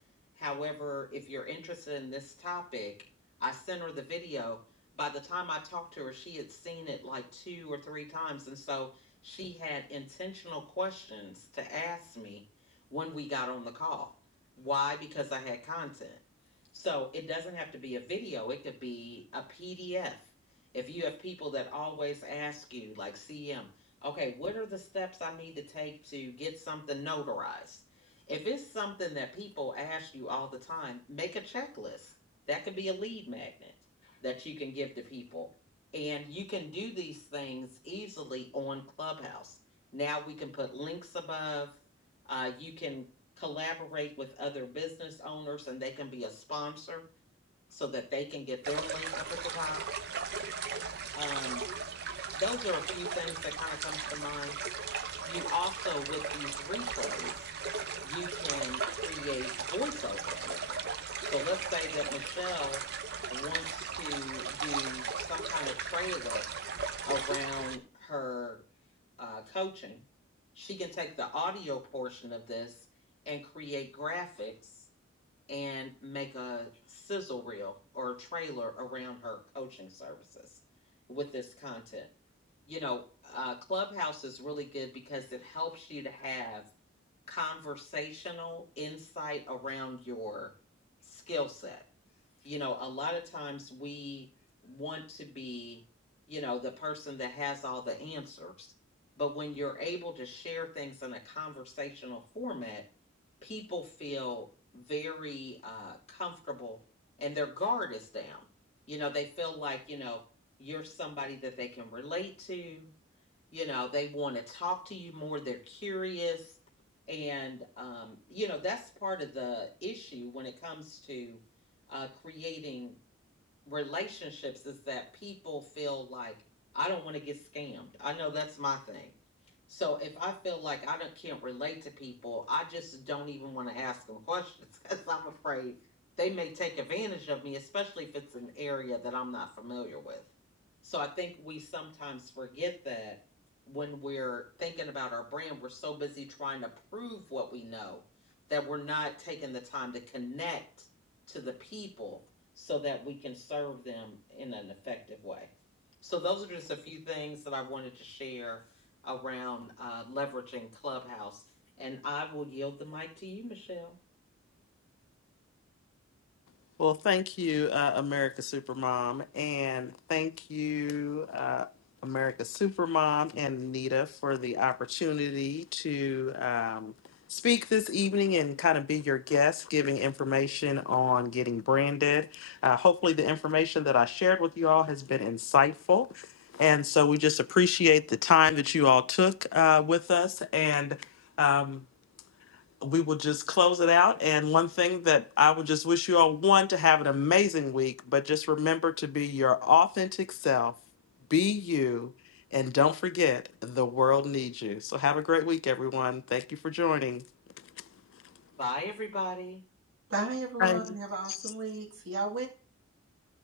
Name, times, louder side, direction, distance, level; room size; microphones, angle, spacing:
voice 1, 0.4-3.0 3.4-4.6 4.9-12.4 12.9-14.1 14.6-16.2 16.7-20.2 20.7-23.7 24.0-27.8 28.3-32.1 32.5-33.7 34.0-35.5 35.9-39.5 39.9-41.7 42.3-43.1 43.4-47.1 47.7-49.8 51.1-51.7 52.3-54.6 55.2-57.5 58.0-60.8 61.2-62.8 63.3-66.5 67.0-68.6 69.2-70.0 70.5-72.8 73.3-74.5 75.5-80.4 81.1-82.1 82.7-86.6 87.3-90.5 91.0-91.8 92.4-94.3 94.6-95.8 96.3-98.7 99.2-102.9 103.4-104.5 104.7-106.8 107.2-108.5 108.9-110.2 110.6-112.9 113.5-116.5 117.1-121.4 121.9-123.0 123.7-126.4 126.7-129.1 129.7-135.8 136.2-140.2 140.8-143.2 143.7-148.0 148.5-150.9 151.3-152.2 152.6-155.5 156.0-158.6 159.0-161.4 161.8-164.0 208.6-209.6 211.8-211.9, left 2 dB, 30° left, 2.8 m, -38 dB
sound 1, 48.6-67.8, right 6 dB, 55° right, 0.6 m, -37 dB
voice 2, 166.8-171.7 172.0-176.9 177.3-186.3 186.5-191.0 191.4-191.9 192.8-200.7 201.3-202.1 202.5-207.2 210.6-211.0 211.3-211.4, left 8 dB, 75° left, 0.4 m, -26 dB
voice 3, 210.1-212.5, right 2 dB, 75° right, 2.1 m, -34 dB
14.5 x 5.9 x 2.7 m
head